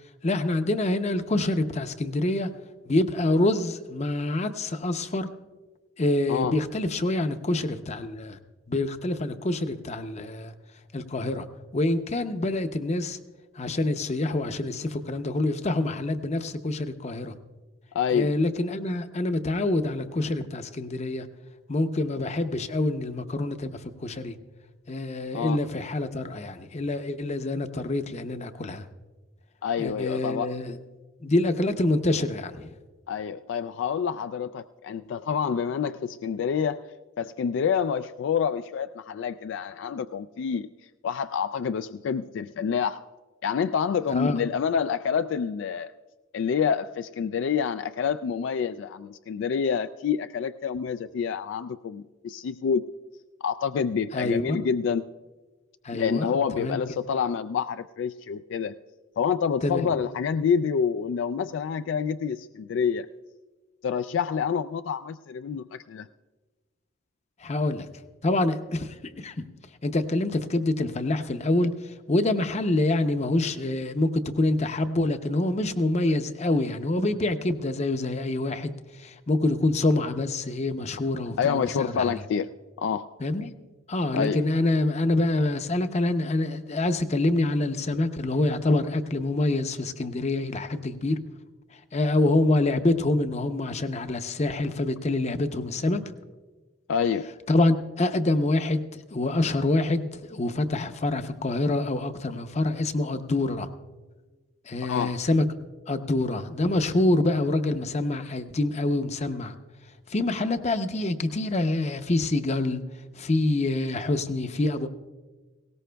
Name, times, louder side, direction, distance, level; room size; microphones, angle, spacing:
voice 1, 0.2-2.5 2.9-5.3 6.0-8.4 8.7-10.5 10.9-11.5 11.7-13.2 13.6-17.3 18.1-21.3 21.7-24.3 24.9-28.9 29.8-30.8 31.2-32.7 44.1-44.4 54.1-54.6 55.8-56.3 56.6-56.8 59.6-59.9 67.4-67.9 68.2-69.4 69.8-82.2 83.2-83.5 83.9-91.2 91.9-96.0 97.5-98.8 99.1-103.7 104.7-105.4 105.9-109.5 110.1-112.8 113.2-114.9, left 2 dB, 35° left, 0.6 m, -26 dB
voice 2, 17.9-18.4 25.3-25.6 29.6-30.5 33.1-36.8 37.2-40.7 41.0-43.0 43.4-45.9 46.3-52.8 53.4-55.1 55.9-58.7 59.2-63.1 63.8-66.1 81.4-82.5 82.8-83.1 84.1-84.4 96.9-97.3 104.8-105.2, left 7 dB, 65° left, 0.3 m, -27 dB
19.0 x 17.5 x 2.3 m
head